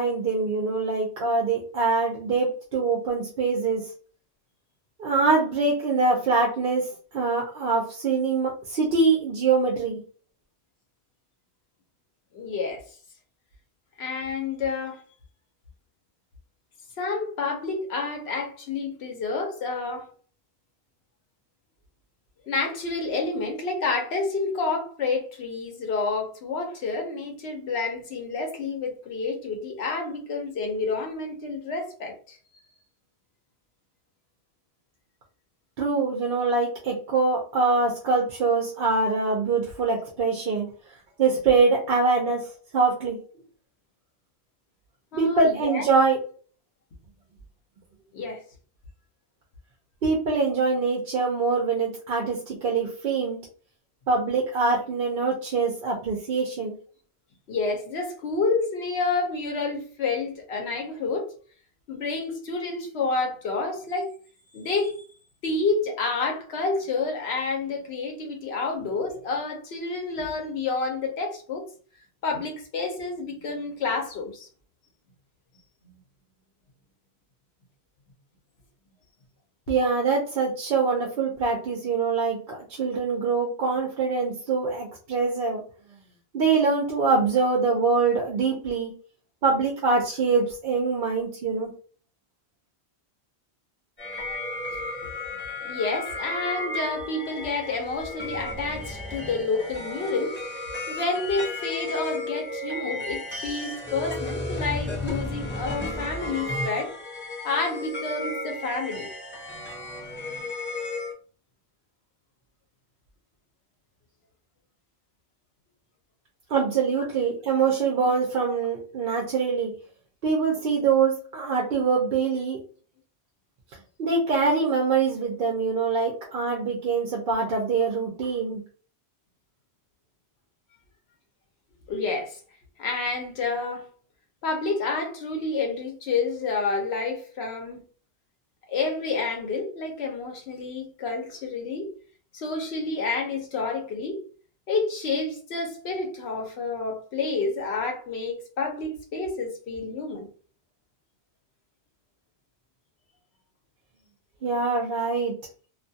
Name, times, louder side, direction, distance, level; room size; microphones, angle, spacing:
voice 1, 0.0-3.8 5.0-6.9 7.1-10.0 35.8-40.7 41.2-43.2 45.1-46.2 50.0-53.4 54.1-56.7 79.7-85.6 86.3-88.9 89.4-91.7 116.5-119.7 120.2-122.6 124.0-128.6 154.4-155.4, right 4 dB, 60° right, 0.7 m, -24 dB
voice 2, 12.3-12.8 14.0-15.0 17.0-20.1 22.4-32.4 45.1-45.8 48.1-48.4 57.5-61.3 61.9-64.1 64.5-65.0 65.4-71.7 72.2-74.5 95.6-107.0 107.4-109.1 118.0-118.1 131.9-132.4 132.8-133.9 134.4-137.8 138.7-141.9 142.3-144.2 144.7-150.3, left 3 dB, 75° left, 1.0 m, -29 dB
sound 1, 94.0-111.1, left 2 dB, 10° left, 0.7 m, -33 dB
2.5 x 2.2 x 2.7 m
omnidirectional pair, 1.1 m